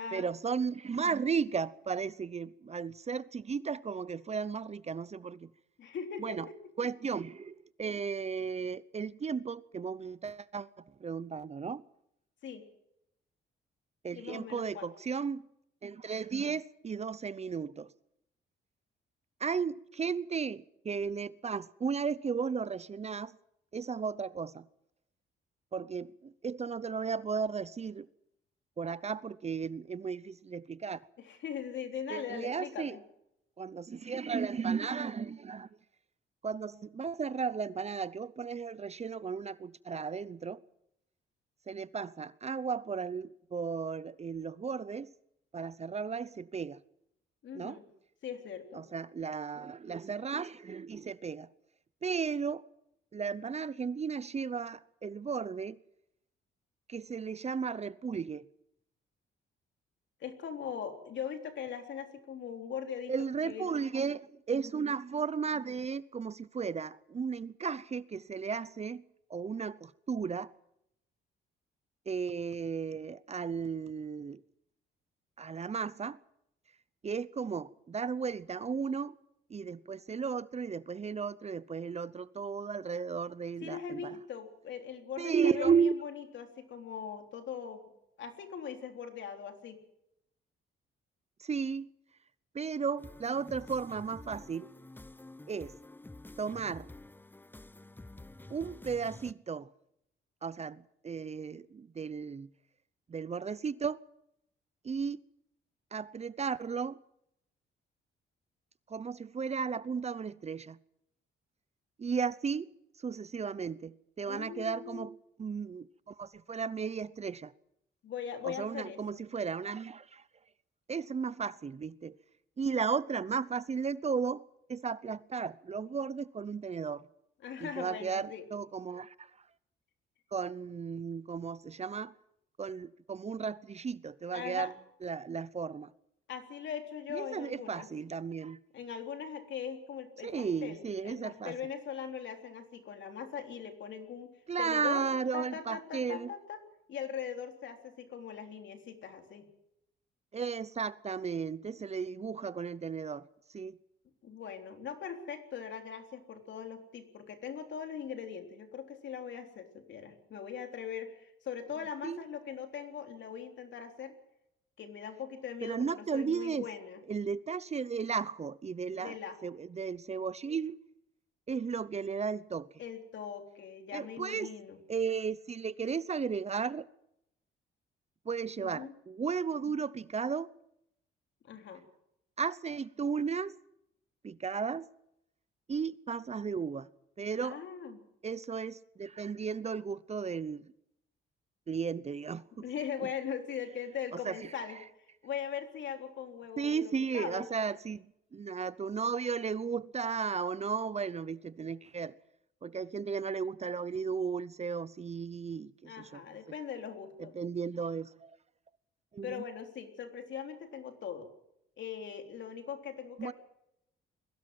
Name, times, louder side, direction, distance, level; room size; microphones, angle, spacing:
voice 1, 0.1-5.5 6.2-6.5 6.8-11.8 14.0-15.4 15.8-17.9 19.4-23.4 23.7-24.6 25.7-28.1 28.8-31.0 32.1-33.0 33.6-35.7 36.4-40.6 41.7-45.1 45.5-46.8 47.5-47.8 48.7-51.5 52.0-52.6 53.1-55.8 56.9-58.4 63.1-69.0 69.3-70.5 72.1-74.4 75.4-76.2 77.0-79.2 79.5-84.2 85.2-85.9 91.4-91.9 92.5-94.7 95.5-95.7 96.4-96.9 98.5-99.7 100.4-102.5 103.1-104.0 104.8-105.2 105.9-107.0 108.9-110.8 112.0-112.7 113.0-117.5 118.4-120.2 120.9-122.2 122.6-127.1 127.6-129.3 130.3-132.1 132.6-134.7 135.0-135.9 137.1-138.6 140.2-141.6 144.5-146.3 150.3-153.3 153.5-153.8 162.0-162.2 165.6-166.7 167.1-170.8 171.5-172.7 173.9-174.5 174.9-176.9 178.3-180.5 182.4-183.6 184.2-184.9 185.7-186.9 187.2-187.6 188.2-190.7 191.7-192.7 193.0-193.1 194.1-194.5 196.6-202.2 202.6-206.2 207.2-208.4 209.1-209.4 213.2-213.3, right 6 dB, 35° right, 0.7 m, -35 dB
voice 2, 5.8-6.5 12.4-12.6 14.2-14.9 31.2-33.0 47.4-47.8 48.2-48.8 60.2-63.1 63.4-63.7 83.6-87.8 88.2-89.8 114.3-115.1 118.0-119.2 127.4-128.4 134.3-134.7 136.3-137.9 138.7-144.3 144.6-145.1 145.3-146.6 146.9-149.5 154.2-164.2 164.8-167.0 169.0-169.4 172.8-174.8 178.6-178.9 181.4-181.8 187.4-188.0 192.6-194.8 195.2-196.8 197.1-197.5 205.8-207.3 209.2-211.3 211.8-213.3, left 7 dB, 65° left, 3.7 m, -40 dB
sound 1, 93.0-99.3, left 2 dB, 10° left, 0.9 m, -50 dB
22.0 x 17.0 x 7.7 m
cardioid pair, 90°, 20 cm